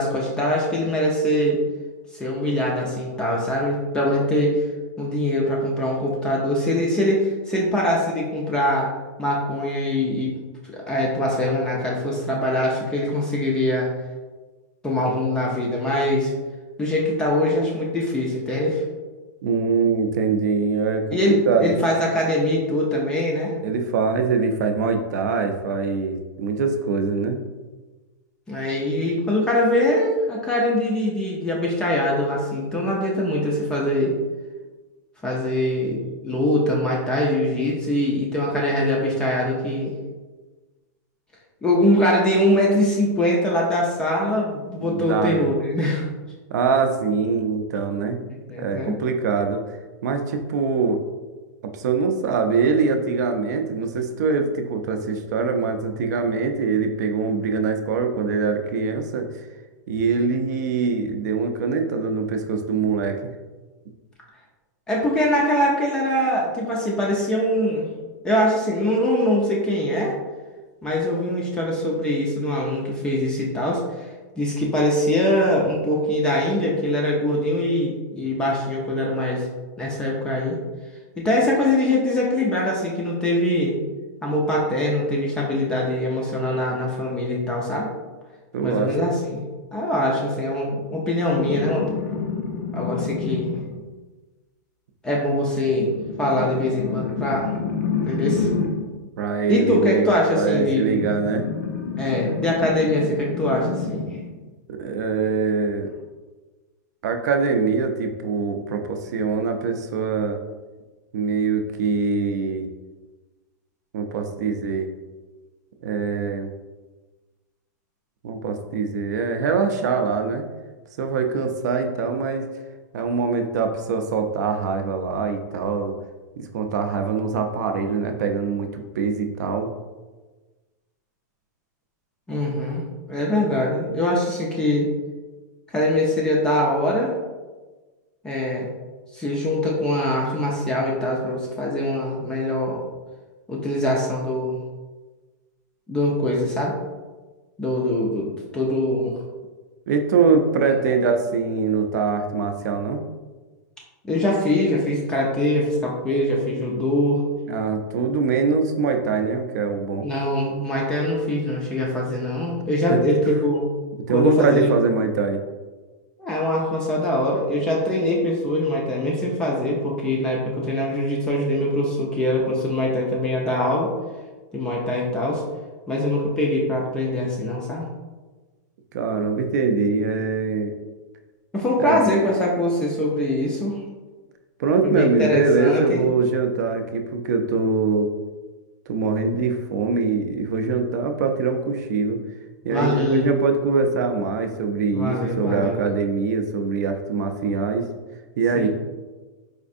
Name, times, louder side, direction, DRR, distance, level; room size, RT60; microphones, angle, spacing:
voice 1, 0.0-1.6 2.2-4.6 5.0-8.9 9.2-10.3 10.7-13.9 14.8-16.3 16.8-18.8 21.1-23.5 28.5-34.2 35.2-39.9 41.6-46.0 48.5-48.9 64.9-67.9 68.2-70.1 70.8-74.0 74.4-79.5 79.8-80.6 81.2-83.8 84.2-87.9 88.6-89.4 89.7-91.9 92.7-93.5 95.0-97.5 98.0-98.5 99.5-101.0 102.0-104.1 132.3-134.9 135.7-137.1 138.2-138.7 139.1-142.8 143.5-144.6 145.9-146.7 147.6-149.1 150.7-150.8 154.0-157.2 160.0-163.7 164.1-164.7 166.2-173.9 174.5-175.4 175.9-177.9 181.5-183.8 184.8-186.0 192.7-193.3 194.9-195.8 198.6-198.7, left 1 dB, 10° left, -3 dB, 0.3 m, -23 dB
voice 2, 19.4-21.0 21.5-21.8 23.6-27.4 44.8-45.5 46.5-48.2 48.6-49.8 50.0-51.0 51.7-59.3 59.9-63.3 88.5-89.1 99.2-100.1 100.4-101.5 104.7-105.9 107.0-110.4 111.1-112.7 113.9-114.9 115.8-116.5 118.2-120.4 121.0-122.4 122.9-125.9 126.4-129.7 149.9-153.0 157.5-160.1 162.9-163.0 164.1-165.4 178.9-180.7 181.8-182.0 184.6-188.1 188.9-192.2 192.6-197.8 198.4-198.7, right 5 dB, 65° right, 5 dB, 0.4 m, -23 dB
sound 1, 91.3-93.8 95.4-98.9 100.7-104.3 105.9-106.0, left 5 dB, 80° left, 0.6 m, -28 dB
4.2 x 2.5 x 2.5 m, 1.3 s
supercardioid pair, 165°, 10 cm